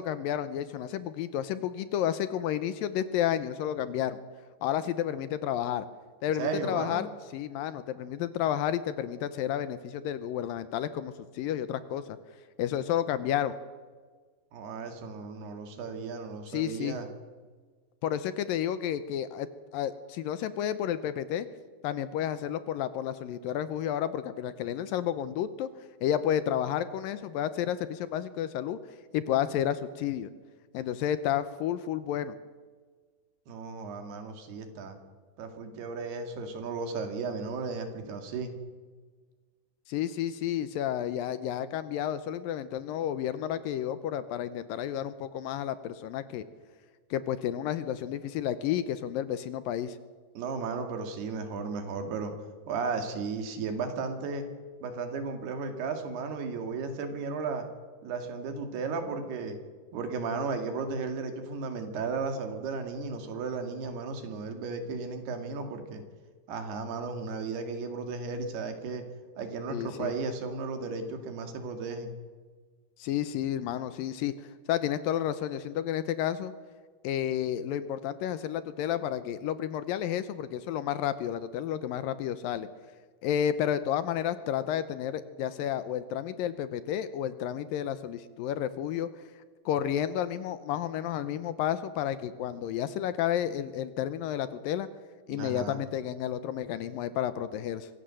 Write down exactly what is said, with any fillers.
cambiaron, Jason, hace poquito, hace poquito, hace como a inicios de este año, eso lo cambiaron. Ahora sí te permite trabajar. Te permite serio, trabajar, mano? Sí, mano, te permite trabajar y te permite acceder a beneficios gubernamentales como subsidios y otras cosas. Eso, eso lo cambiaron. No, eso no, no lo sabía, no lo sí, sabía. Sí, sí. Por eso es que te digo que, que a, a, si no se puede por el P P T, también puedes hacerlo por la, por la solicitud de refugio ahora, porque apenas que le den el salvoconducto, ella puede trabajar con eso, puede acceder a servicios básicos de salud y puede acceder a subsidios. Entonces está full, full bueno. No, hermano, sí, está, está full chévere eso, eso no lo sabía, a mí no me lo había explicado así. Sí, sí, sí, o sea, ya, ya ha cambiado, eso lo implementó el nuevo gobierno ahora que llegó por, para intentar ayudar un poco más a las personas que, que pues tienen una situación difícil aquí y que son del vecino país. No, mano, pero sí, mejor, mejor, pero ah, sí, sí es bastante, bastante complejo el caso, mano, y yo voy a hacer primero la, la acción de tutela porque, porque, mano, hay que proteger el derecho fundamental a la salud de la niña, y no solo de la niña, mano, sino del bebé que viene en camino, porque, ajá, mano, es una vida que hay que proteger y sabes que aquí en nuestro sí, sí. país ese es uno de los derechos que más se protegen. Sí, sí, hermano, sí, sí, o sea, tienes toda la razón, yo siento que en este caso... Eh, lo importante es hacer la tutela para que, lo primordial es eso, porque eso es lo más rápido, la tutela es lo que más rápido sale, eh, pero de todas maneras trata de tener ya sea o el trámite del P P T o el trámite de la solicitud de refugio corriendo al mismo, más o menos al mismo paso, para que cuando ya se le acabe el, el término de la tutela, inmediatamente tenga el otro mecanismo ahí para protegerse.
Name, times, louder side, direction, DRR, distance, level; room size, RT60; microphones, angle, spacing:
voice 1, 0.0-4.2 4.6-5.9 6.2-7.1 7.3-12.2 12.6-13.6 16.5-17.0 18.0-19.5 19.7-21.5 21.8-25.7 26.0-28.8 29.1-30.3 30.7-32.4 39.9-46.5 47.1-50.0 69.7-70.1 73.0-76.5 77.0-82.7 83.2-89.1 89.7-94.9 95.3-97.9, left 10 dB, 75° left, 13 dB, 2.3 m, -31 dB
voice 2, 6.4-7.1 14.5-17.1 33.5-35.0 35.4-38.5 50.4-52.3 52.7-54.5 54.8-57.7 58.0-59.6 59.9-66.0 66.5-69.1 69.4-72.1 95.3-95.8, right 4 dB, 85° right, 6 dB, 4.2 m, -35 dB
24.5 x 15.5 x 7.7 m, 1.5 s
omnidirectional pair, 4.5 m